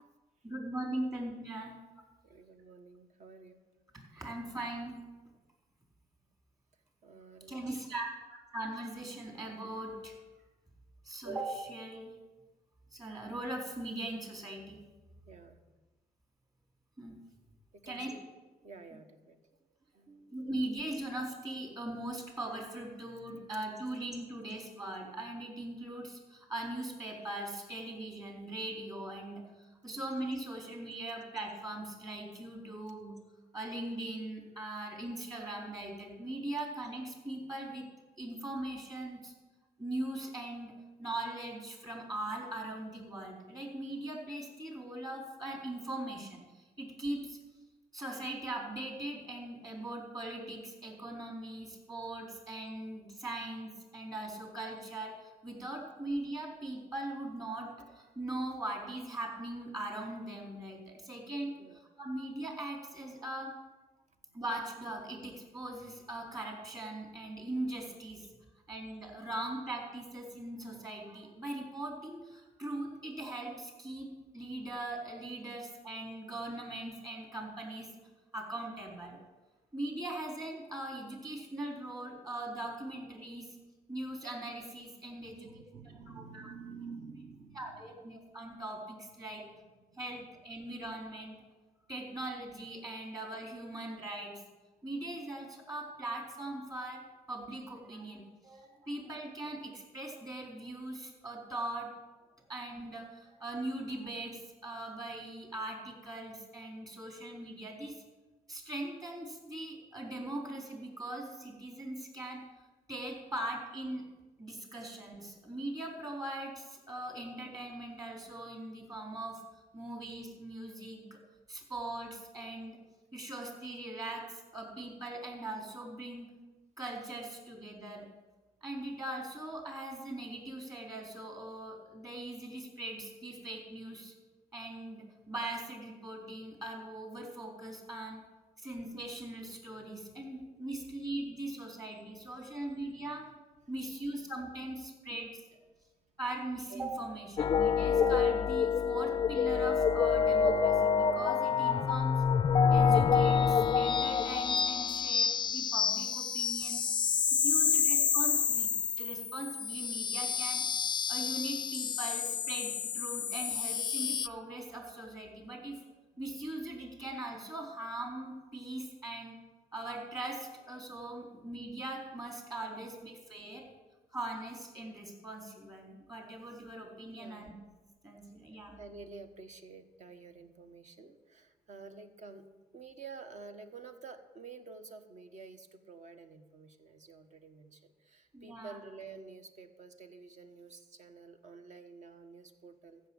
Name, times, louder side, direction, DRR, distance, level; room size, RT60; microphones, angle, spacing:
voice 1, 0.4-1.7 4.1-5.0 7.5-10.2 11.0-12.1 12.9-14.8 17.0-17.2 17.9-18.1 20.3-33.1 33.5-37.8 38.2-39.3 39.8-40.7 41.0-47.4 47.9-61.5 62.0-63.5 64.3-68.3 68.7-74.1 74.3-77.9 78.3-79.2 79.7-83.5 83.9-85.6 86.1-86.5 87.5-89.4 90.0-91.4 91.9-94.4 94.8-97.0 97.3-101.9 102.5-108.0 108.5-112.4 112.9-114.0 114.4-119.4 119.7-121.2 121.5-122.8 123.1-126.3 126.8-128.0 128.6-134.1 134.5-138.2 138.6-143.2 143.7-145.4 146.2-152.2 152.7-156.9 157.4-160.6 161.1-165.8 166.2-169.3 169.7-173.7 174.1-177.5 178.0-178.7 188.3-188.8, right 1 dB, 25° right, 1 dB, 3.9 m, -40 dB
voice 2, 2.2-3.6 7.0-7.8 15.3-15.6 17.7-18.1 18.6-19.4 19.9-20.5 61.6-61.8 64.3-64.4 85.2-88.2 89.6-90.0 142.3-142.6 156.6-156.7 157.0-157.6 158.0-158.3 177.1-177.5 178.8-182.4 182.7-193.0, right 4 dB, 50° right, 8 dB, 1.3 m, -50 dB
sound 1, 147.4-164.3, left 6 dB, 30° left, 0.4 m, -28 dB
14.5 x 6.3 x 8.7 m, 1.2 s
cardioid pair, 125°, 15 cm